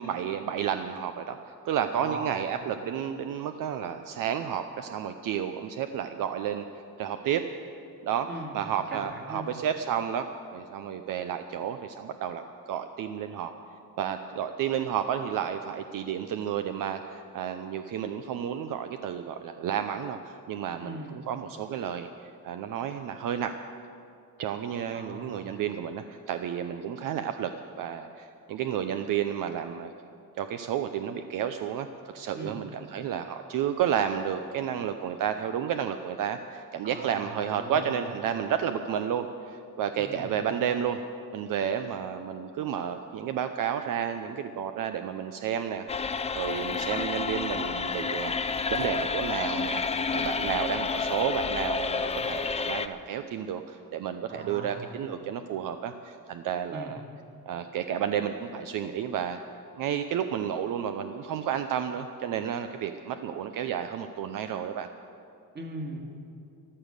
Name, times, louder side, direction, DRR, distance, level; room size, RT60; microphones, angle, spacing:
voice 1, 0.0-6.7 7.0-7.4 8.0-8.3 8.5-10.3 10.5-13.5 14.0-23.5 24.4-27.5 27.8-29.9 30.4-41.0 41.3-48.3 48.7-57.0 57.5-59.4 59.8-64.9, right 9 dB, 65° right, 8 dB, 0.7 m, -31 dB
voice 2, 2.0-2.4 8.3-8.6 8.9-9.5 20.8-21.3 24.9-25.5 32.3-32.7 36.8-38.1 40.0-40.3 54.3-54.9 56.7-57.0 65.5-66.0, right 2 dB, 30° right, 2 dB, 1.9 m, -40 dB
sound 1, 45.9-52.9, left 5 dB, 20° left, 0.4 m, -30 dB
14.0 x 12.0 x 6.6 m, 2.6 s
cardioid pair, 150°, 35 cm